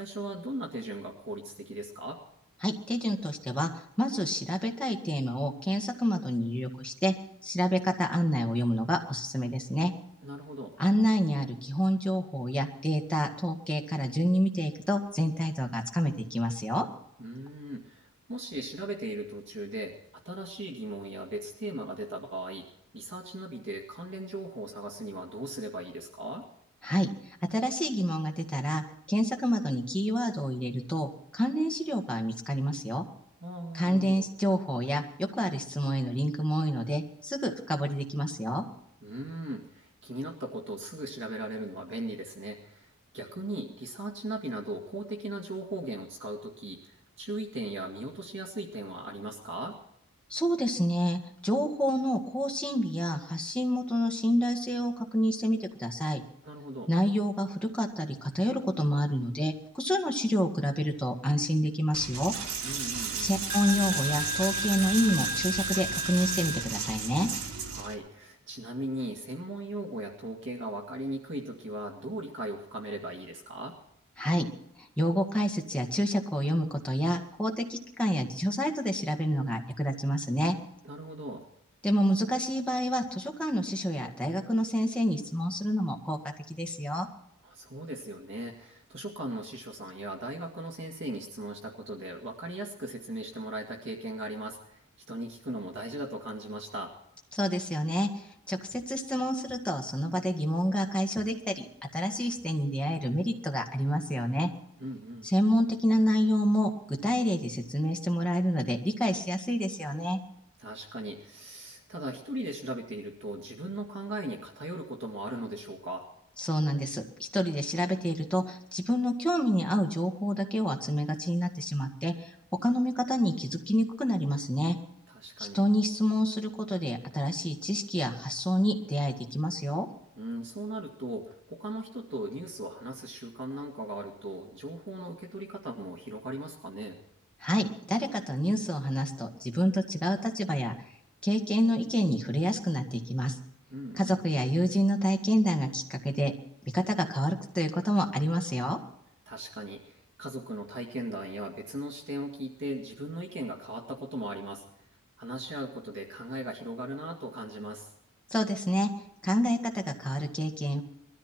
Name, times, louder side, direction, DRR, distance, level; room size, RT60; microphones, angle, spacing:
voice 1, 0.0-2.2 10.2-10.7 17.2-19.9 20.3-22.6 22.9-26.5 33.4-34.3 39.0-49.8 56.4-56.9 62.6-63.3 67.7-73.8 80.8-81.4 87.4-96.9 104.8-105.3 110.6-116.1 125.1-125.6 130.2-137.0 143.7-144.2 149.3-154.6 155.2-157.9, right 1 dB, 55° right, 1 dB, 2.1 m, -38 dB
voice 2, 2.6-7.1 7.4-9.9 10.8-16.9 26.8-28.8 29.1-33.0 33.7-38.6 50.3-56.2 56.9-62.3 63.2-67.3 74.2-74.5 75.0-80.6 81.8-86.2 86.5-87.1 97.3-101.7 101.9-104.5 105.2-110.2 116.4-122.3 122.6-124.8 125.4-129.9 137.4-140.7 141.2-143.4 144.0-146.3 146.7-148.8 158.3-158.9 159.2-160.8, equal, 5° left, 0 dB, 1.8 m, -28 dB
Coin (dropping), 61.9-67.9, right 3 dB, 90° right, 2.7 m, -32 dB
21.0 x 13.5 x 4.5 m, 0.77 s
head